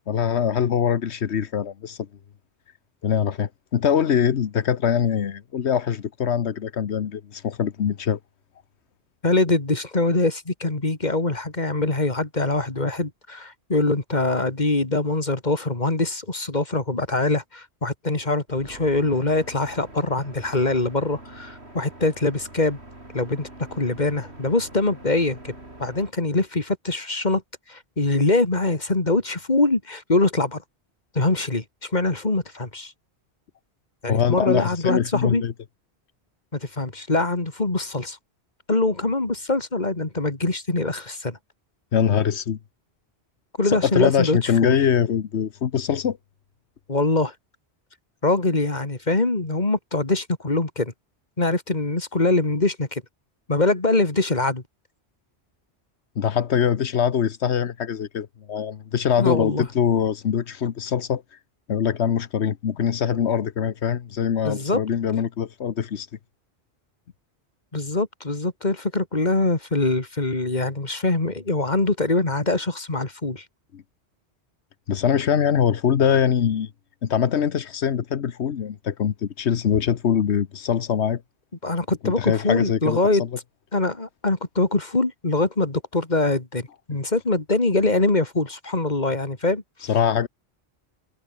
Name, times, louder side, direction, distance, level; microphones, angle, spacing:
voice 1, 0.1-2.0 3.0-8.2 34.1-35.5 41.9-42.6 43.7-46.2 56.2-61.2 61.7-66.1 73.7-73.8 74.9-76.7 77.0-81.2 82.0-83.3 89.8-90.3, left 8 dB, 90° left, 1.3 m, -23 dB
voice 2, 9.2-22.8 23.1-25.5 25.8-27.4 27.7-30.6 31.1-32.9 34.0-35.4 36.5-38.2 38.7-41.4 43.6-44.8 46.9-47.3 48.2-50.9 51.4-53.0 53.5-54.6 59.2-59.7 64.4-64.8 67.7-73.4 81.6-83.2 83.7-89.9, left 2 dB, 40° left, 3.0 m, -23 dB
sound 1, 18.5-26.1, right 1 dB, 75° right, 6.3 m, -44 dB
omnidirectional pair, 1.1 m